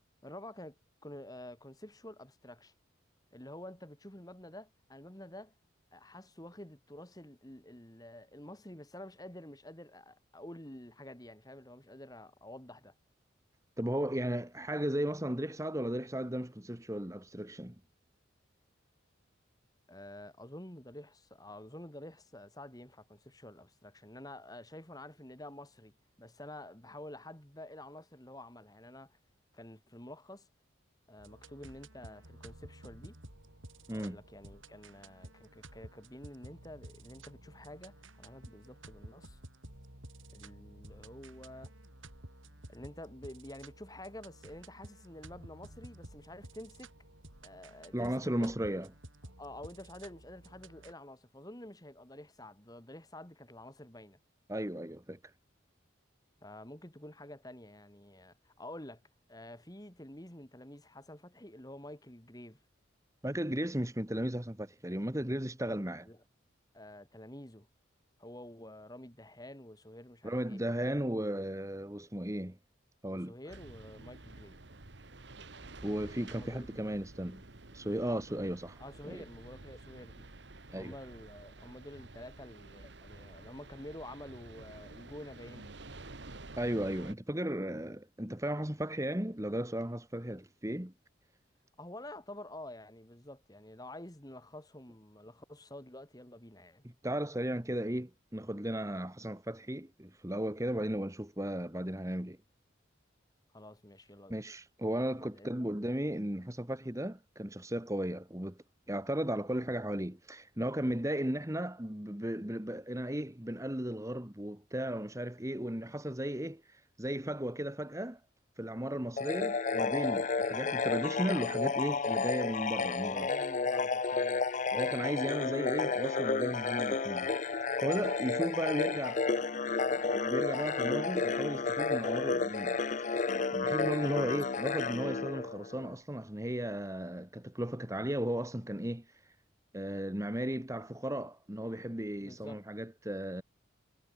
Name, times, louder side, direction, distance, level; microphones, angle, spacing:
voice 1, 0.2-2.7 3.3-5.5 5.9-12.9 19.9-29.2 29.5-30.5 31.1-33.2 33.9-39.4 40.3-41.7 42.7-46.9 47.4-48.5 49.4-54.2 56.4-59.0 59.3-62.6 66.0-66.2 66.7-67.7 68.2-70.6 73.1-74.6 76.3-76.7 78.8-80.3 80.7-85.8 91.8-96.8 103.5-104.4 105.2-105.7 123.1-124.4 142.2-142.6, left 1 dB, 20° left, 2.6 m, -49 dB
voice 2, 13.8-17.7 33.9-34.2 47.9-48.9 54.5-55.2 63.2-66.1 70.2-72.6 73.0-73.3 75.8-77.4 77.7-78.8 79.1-79.2 80.7-80.9 86.6-90.9 97.0-102.4 104.3-108.6 108.9-118.2 118.6-123.3 124.7-127.3 127.8-129.5 129.9-139.2 139.7-143.4, right 1 dB, 15° right, 1.5 m, -35 dB
sound 1, 31.2-50.9, right 1 dB, 80° right, 7.1 m, -53 dB
sound 2, 73.5-87.1, right 2 dB, 60° right, 1.6 m, -50 dB
sound 3, 119.2-135.9, left 4 dB, 40° left, 0.5 m, -32 dB
head